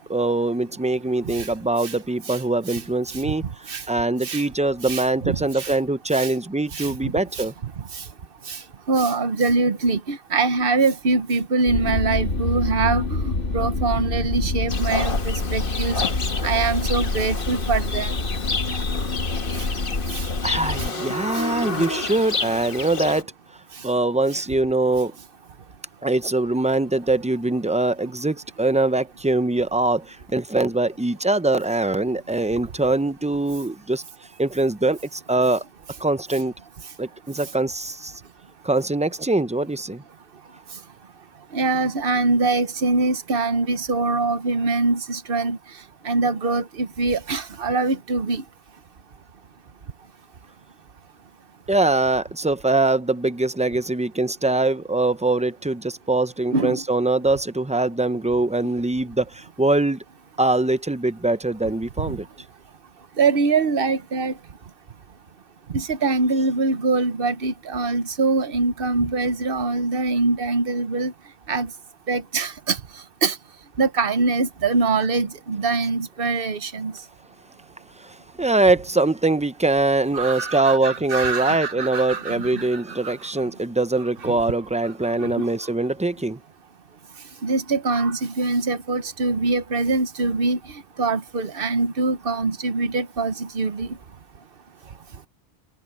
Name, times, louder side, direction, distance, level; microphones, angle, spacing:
voice 1, 0.1-7.5 20.4-23.3 23.8-25.1 26.0-34.0 34.4-35.6 36.0-36.5 37.0-38.2 38.6-40.0 51.7-60.0 60.4-62.3 78.0-86.4, right 2 dB, 10° right, 0.3 m, -23 dB
voice 2, 4.8-5.7 6.1-6.3 6.7-7.4 8.0-8.1 8.5-8.6 8.9-16.0 16.4-18.3 20.1-20.3 41.5-45.6 46.0-48.4 56.5-56.8 62.1-62.2 63.2-64.3 65.7-71.1 71.5-71.7 72.1-72.8 73.2-73.4 73.8-76.9 80.1-83.1 84.3-84.4 85.2-85.5 87.4-90.6 91.0-93.9, right 3 dB, 60° right, 1.2 m, -23 dB
sound 1, 11.7-20.9, left 3 dB, 70° left, 2.5 m, -26 dB
Livestock farm animals working animals, 14.7-23.2, left 3 dB, 55° left, 1.7 m, -30 dB
omnidirectional pair, 1.1 m